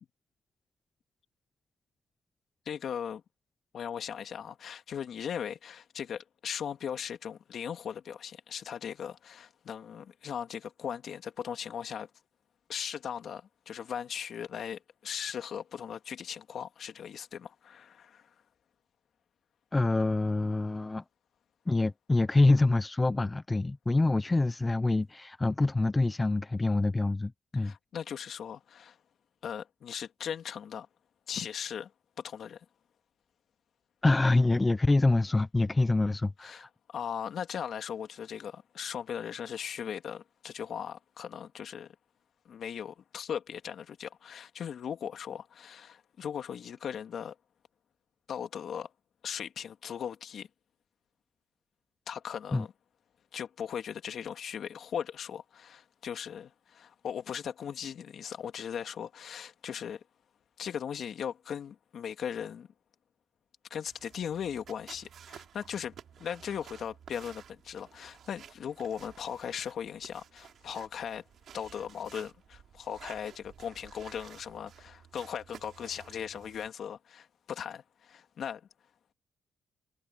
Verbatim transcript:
这个我让我想一想哈，就是你认为这个双标是一种灵活的表现，是它这个能让这个观点在不同情况下适当的就是弯曲来适合不同的具体情况，是这个意思对吗？呃，也也可以这么说吧。对，我因为我确实是在为呃不同的对象改变我的标准。嗯。那就是说，呃，你是真诚的歧视不同的人啊，也也可以这么说，也可以这么说。啊，那这样来说，我觉得这个“双倍的人生是虚伪的”这句话可能就是没有特别站得住脚。就是如果说，如果说一个人的道德水平足够低，他可嗯。能就不会觉得这是一种虚伪，或者说，就是我我不是在攻击你的意思啊，我只是在说，就是这个东西要跟每个人跟自己的定位有关系，那就是那这又回到辩论的本质了。那如果我们抛开社会影响，抛开道德矛盾，抛开这个公平公正什么更快更高更强这些什么原则不谈，那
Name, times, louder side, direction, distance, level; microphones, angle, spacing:
voice 1, 2.7-3.2 3.7-12.1 12.7-18.3 27.5-29.0 29.4-30.9 31.3-31.9 32.2-32.7 36.4-41.9 42.5-47.3 48.3-48.9 49.2-50.5 52.1-52.7 53.3-60.0 60.6-62.7 63.7-71.2 71.5-78.6, left 8 dB, 60° left, 2.2 m, -38 dB
voice 2, 19.7-21.0 21.7-27.7 34.0-36.7 52.5-52.7, left 2 dB, 20° left, 0.7 m, -26 dB
sound 1, 63.9-76.7, right 8 dB, 65° right, 4.1 m, -53 dB
cardioid pair, 90°, 0 cm